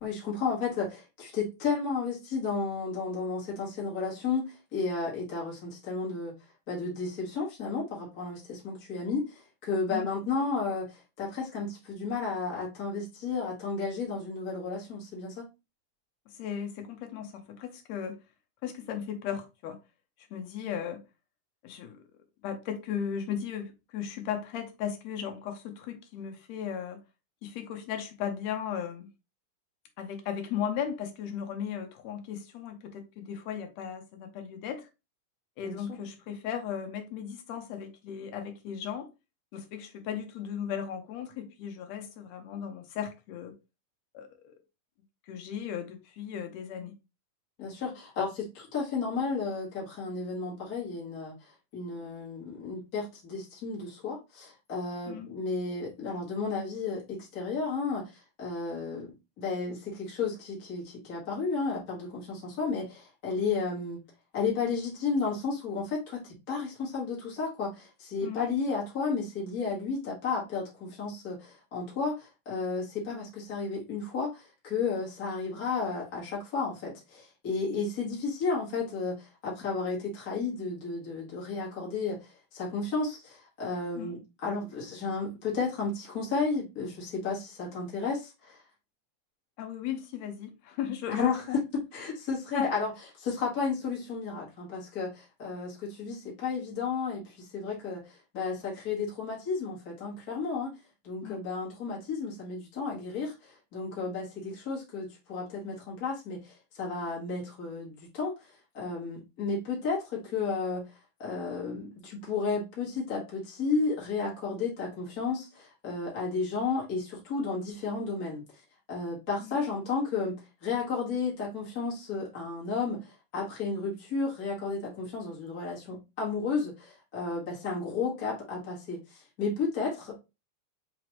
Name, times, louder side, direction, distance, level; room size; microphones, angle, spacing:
voice 1, 0.0-6.3 6.7-15.4 35.6-36.0 47.6-64.0 64.3-88.6 91.1-91.4 91.9-92.9 93.2-100.7 101.0-108.5 108.7-110.8 111.2-118.4 118.9-130.2, left 4 dB, 40° left, 1.5 m, -33 dB
voice 2, 16.3-18.2 18.6-19.8 20.3-21.0 21.6-22.0 22.4-27.0 27.4-29.1 30.0-34.9 35.6-39.1 39.5-43.5 44.1-44.5 45.3-46.9 55.1-55.3 68.2-68.5 84.0-84.2 89.6-91.6 92.5-92.7 101.2-101.5 119.4-119.7, left 8 dB, 70° left, 1.8 m, -36 dB
5.0 x 3.2 x 3.0 m
omnidirectional pair, 3.8 m